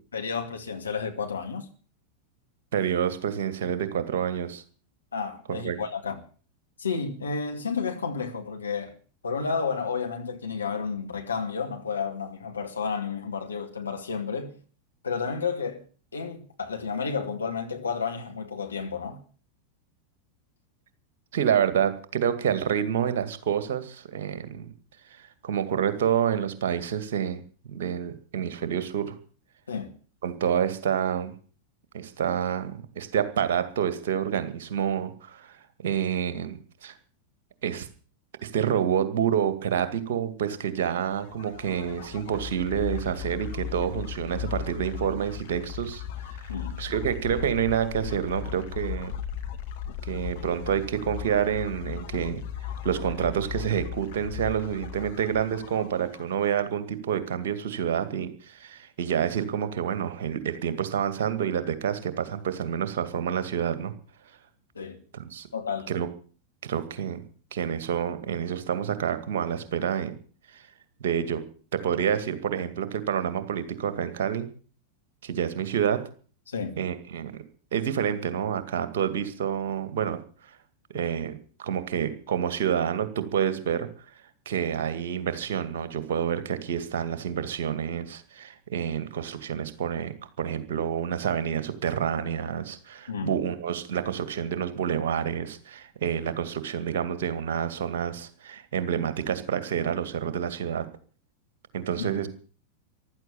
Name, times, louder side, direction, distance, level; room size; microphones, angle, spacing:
voice 1, 0.1-1.7 5.1-6.2 6.8-8.9 9.2-14.6 15.0-15.8 16.1-19.2 29.7-29.9 46.5-46.8 64.7-65.0 65.5-65.9 76.5-76.8 93.1-93.3 102.0-102.2, left 5 dB, 75° left, 2.4 m, -31 dB
voice 2, 2.7-4.6 5.5-5.8 21.3-24.7 25.1-27.4 27.7-29.2 30.2-31.4 31.9-36.9 37.6-37.9 38.4-46.0 46.8-49.1 50.1-52.4 52.8-63.9 65.2-65.5 65.9-66.1 66.6-67.3 67.5-70.2 70.5-70.6 71.0-71.4 71.7-74.5 75.2-76.1 76.8-77.4 77.7-80.2 80.9-83.9 84.5-100.9 101.7-102.3, right 8 dB, 55° right, 2.2 m, -28 dB
sound 1, 40.9-56.6, left 9 dB, 50° left, 2.2 m, -37 dB
15.0 x 12.5 x 7.0 m
figure-of-eight pair, 90°, 0 cm